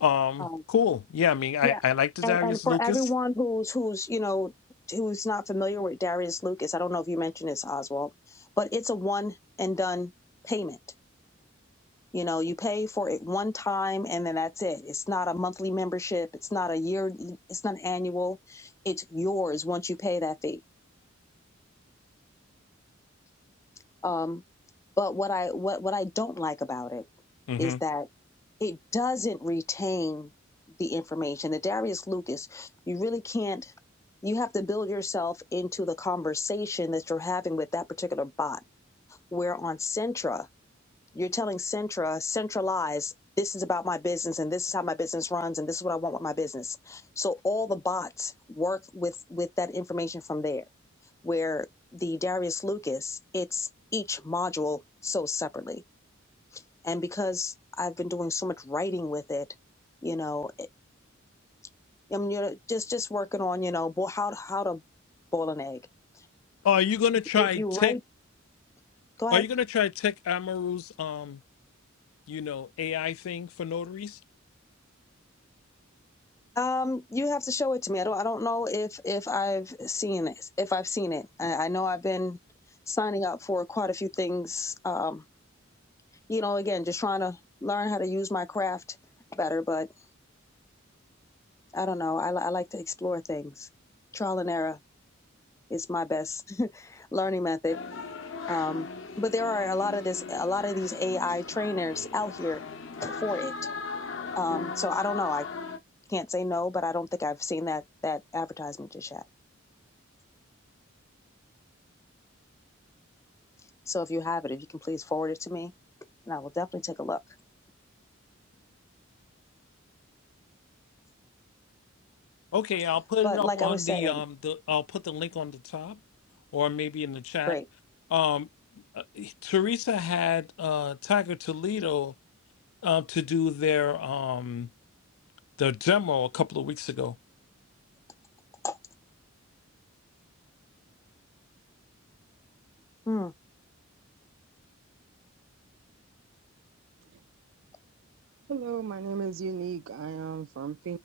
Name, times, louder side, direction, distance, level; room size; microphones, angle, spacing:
voice 1, 0.0-3.0 27.5-27.8 66.6-68.0 69.3-71.4 72.3-74.2 122.5-126.0 126.5-127.6 128.1-128.5 128.9-132.1 132.8-134.7 135.6-137.2, left 8 dB, 90° left, 0.3 m, -27 dB
voice 2, 2.2-4.5 4.9-10.1 10.4-10.8 12.1-20.6 24.0-24.4 25.0-27.0 27.6-28.1 28.6-30.3 30.8-33.7 34.2-38.6 39.3-40.5 41.1-50.6 51.2-51.7 51.9-55.8 56.5-59.5 60.0-60.7 62.1-64.8 65.3-65.8 67.4-68.0 69.2-69.4 76.6-82.4 82.9-85.2 86.3-89.0 89.3-89.9 91.7-93.7 94.1-94.8 95.7-97.8 98.5-98.9 99.2-102.6 103.0-103.7 104.4-105.5 106.1-109.2 113.9-115.7 116.3-117.2 123.2-124.2 127.5-127.6 138.6-138.8 143.1-143.3, left 2 dB, 15° left, 0.3 m, -30 dB
sound 1, 97.7-105.8, left 4 dB, 65° left, 0.9 m, -38 dB
voice 3, 148.5-151.0, right 6 dB, 65° right, 0.3 m, -34 dB
5.5 x 3.2 x 2.5 m
head